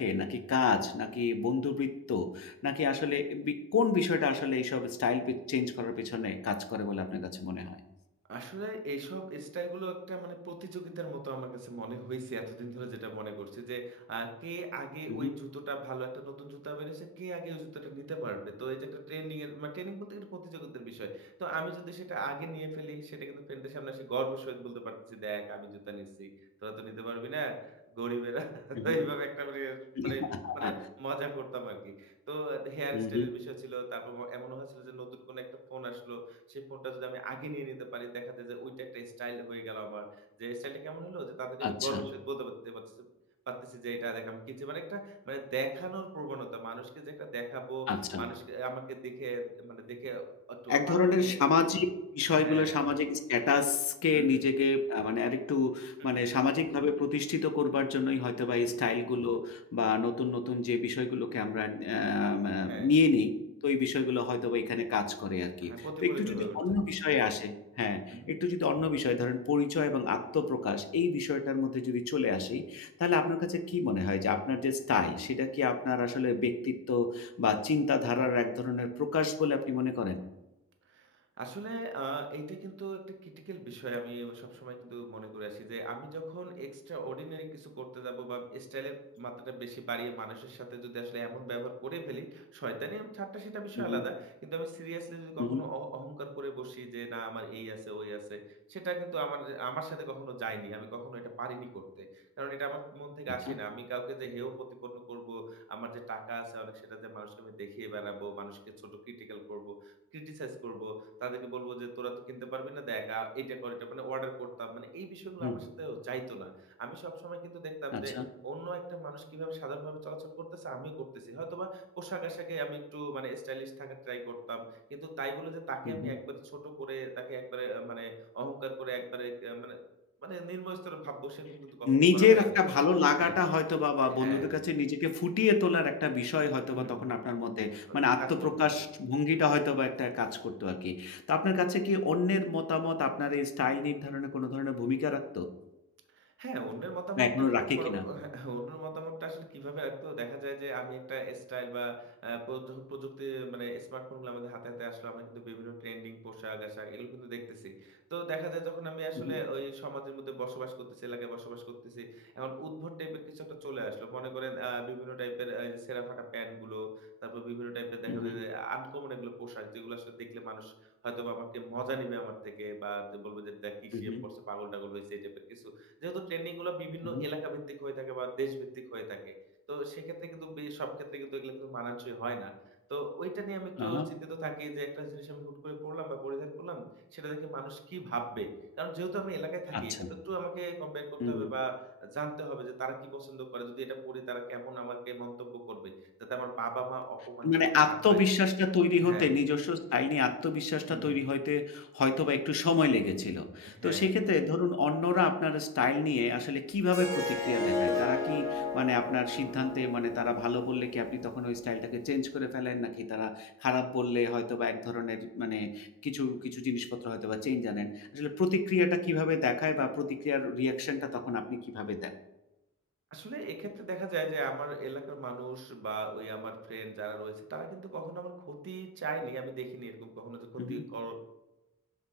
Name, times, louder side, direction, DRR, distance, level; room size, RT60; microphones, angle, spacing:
voice 1, 0.0-7.8 15.1-15.3 28.8-29.0 30.0-30.7 32.9-33.3 41.6-42.0 47.9-48.2 50.7-51.9 52.1-63.3 63.6-65.7 66.0-80.2 93.8-94.0 95.4-95.6 103.5-103.6 115.4-115.6 117.9-118.2 125.9-126.1 131.8-145.5 147.2-148.0 159.2-159.4 168.1-168.4 173.9-174.2 177.1-177.2 183.8-184.1 189.7-190.1 191.2-191.5 197.4-222.2 230.6-230.8, left 5 dB, 85° left, 10 dB, 0.4 m, -29 dB
voice 2, 8.3-26.3 26.6-30.2 30.5-35.4 35.7-40.1 40.4-43.1 43.5-47.9 48.2-51.3 52.3-52.8 54.1-54.4 56.0-56.3 58.6-58.8 62.7-62.9 65.6-66.6 68.1-68.3 80.9-81.1 81.4-98.4 98.7-102.1 102.4-116.5 116.8-118.2 118.4-124.6 124.9-129.8 130.2-132.5 133.2-133.3 134.1-134.5 136.7-137.1 137.9-138.7 146.2-170.7 171.0-175.2 175.5-179.3 179.7-182.5 182.9-186.9 187.1-188.5 188.8-190.0 190.2-191.7 192.0-195.9 196.3-198.2 199.0-199.3 200.9-201.2 203.6-204.3 223.1-231.2, right 3 dB, 60° right, 6 dB, 0.5 m, -39 dB
Harp, 206.9-212.0, left 3 dB, 15° left, 0.7 m, -34 dB
3.9 x 2.8 x 3.6 m, 0.93 s
head